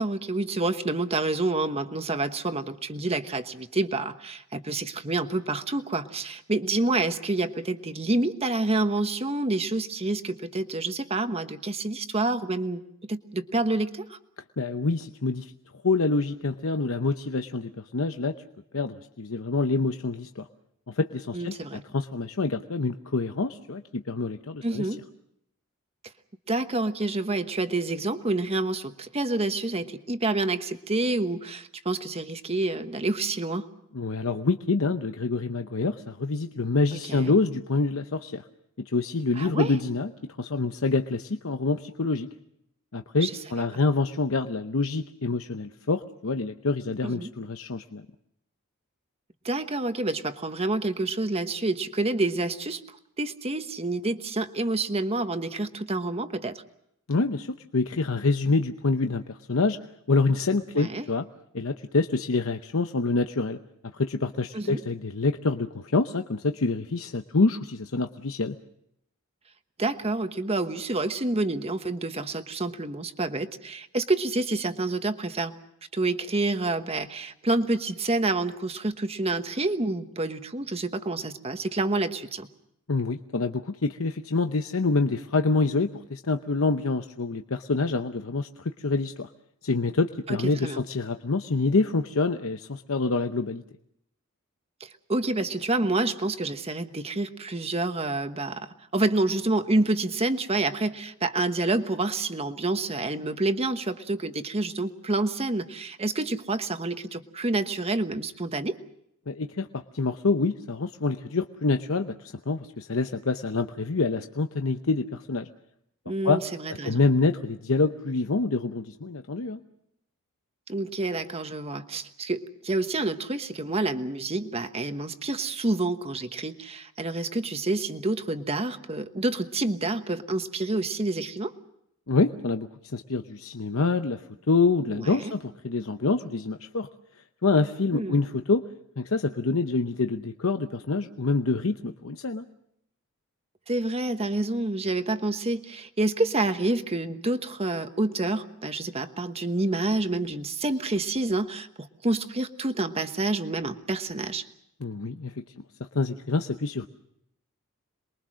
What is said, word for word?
OK, oui, c'est vrai, finalement, tu as raison, hein. Maintenant, ça va de soi. Maintenant que tu le dis, la créativité, bah, elle peut s'exprimer un peu partout, quoi. Mais dis-moi, est-ce qu'il y a peut-être des limites à la réinvention? Des choses qui risquent peut-être, je sais pas moi, de casser l'histoire ou même peut-être de perdre le lecteur? Bah, oui, si tu modifies trop la logique interne ou la motivation des personnages, là, tu peux perdre ce qui faisait vraiment l'émotion de l'histoire. En fait, Mmh, l'essentiel, c'est c'est que la vrai. transformation, elle garde quand même une cohérence, tu vois, qui permet au lecteur de Mmh. s'investir. D'accord, OK, je vois et tu as des exemples où une réinvention très audacieuse a été hyper bien acceptée ou tu penses que c'est risqué, heu, d'aller aussi loin? Ouais, alors Wicked, hein, de Gregory Maguire, ça revisite le magicien OK. d'Oz du point de vue de la sorcière. Et tu as aussi le Ah livre de ouais? Dina, qui transforme une saga classique en roman psychologique. Je Après, quand savais la pas. réinvention garde la logique émotionnelle forte, tu vois, les lecteurs, ils adhèrent même si Mmh. tout le reste change finalement. D'accord, OK, bah, tu m'apprends vraiment quelque chose là-dessus et tu connais des astuces pour tester si une idée tient émotionnellement avant d'écrire tout un roman peut-être? Oui, bien sûr, tu peux écrire un résumé du point de vue d'un personnage ou alors une scène clé, tu Ouais. vois. Et là, tu testes si les réactions semblent naturelles. Après, tu partages ce texte Mmh. avec des lecteurs de confiance, hein, comme ça, tu vérifies si ça touche ou si ça sonne artificiel. D'accord, OK, bah, oui, c'est vrai que c'est une bonne idée en fait de faire ça tout simplement, c'est pas bête. Est-ce que tu sais si certains auteurs préfèrent plutôt écrire, heu, beh, plein de petites scènes avant de construire toute une intrigue ou pas du tout? Je sais pas comment ça se passe. Éclaire-moi là-dessus, tiens. Mmh, oui, t'en as beaucoup qui écrivent effectivement des scènes ou même des fragments isolés pour tester un peu l'ambiance, tu vois, ou les personnages avant de vraiment structurer l'histoire. C'est une méthode qui OK, permet de très bien. sentir rapidement si une idée fonctionne et sans se perdre dans la globalité. OK, parce que tu vois, moi, je pense que j'essaierais d'écrire plusieurs, heu, bah, en fait, non, justement, une petite scène, tu vois? Et après, bah, un dialogue pour voir si l'ambiance, heu, elle me plaît bien, tu vois? Plutôt que d'écrire justement plein de scènes. Est-ce que tu crois que ça rend l'écriture plus naturelle ou même spontanée? Bah, écrire par petits morceaux, oui, ça rend souvent l'écriture plus naturelle, bah, tout simplement parce que ça laisse la place à l'imprévu et à la spontanéité des personnages. Mmh, Parfois, c'est vrai, ça tu fait raison. même naître des dialogues plus vivants ou des rebondissements inattendus, hein. OK, d'accord, je vois. Parce qu'il y a aussi un autre truc, c'est que moi, la musique, bah, elle m'inspire souvent quand j'écris. Alors, est-ce que tu sais si d'autres d'art peu d'autres types d'art peuvent inspirer aussi les écrivains? Oui, t'en as beaucoup qui s'inspirent du cinéma, de la photo ou de la danse, hein, Ouais. pour créer des ambiances ou des images fortes. Tu vois, un film ou une Mmh. photo, rien que ça, ça peut donner déjà une idée de décor, de personnage ou même de rythme pour une scène, hein. C'est vrai, tu as raison, j'y avais pas pensé. Et est-ce que ça arrive que d'autres, heu, auteurs, bah, je sais pas, partent d'une image ou même d'une scène précise, hein, pour construire tout un passage ou même un personnage? Oui, effectivement. Certains écrivains s'appuient sur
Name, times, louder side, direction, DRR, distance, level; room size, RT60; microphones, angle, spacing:
voice 1, 0.0-12.8 13.1-14.2 21.3-21.8 24.6-25.0 26.5-33.7 37.1-37.3 39.3-39.7 43.2-43.3 47.0-47.3 49.4-56.6 60.8-61.1 64.5-64.8 69.8-75.5 75.9-82.5 90.3-90.8 94.8-108.8 116.0-117.0 120.7-131.5 134.9-135.3 137.9-138.2 143.7-154.5, right 2 dB, 30° right, 9 dB, 1.2 m, -28 dB
voice 2, 14.6-15.5 15.8-18.4 18.7-20.4 20.9-21.5 21.9-24.9 33.9-38.4 38.9-42.3 42.9-48.0 57.1-59.8 60.1-61.2 61.5-63.6 63.9-68.6 82.9-89.3 89.6-93.6 109.3-115.5 116.2-116.4 116.9-119.6 132.1-136.9 137.4-138.6 139.0-142.4 154.8-155.4 155.9-156.9, left 3 dB, 70° left, 7 dB, 0.8 m, -26 dB
27.5 x 22.0 x 6.3 m, 0.76 s
head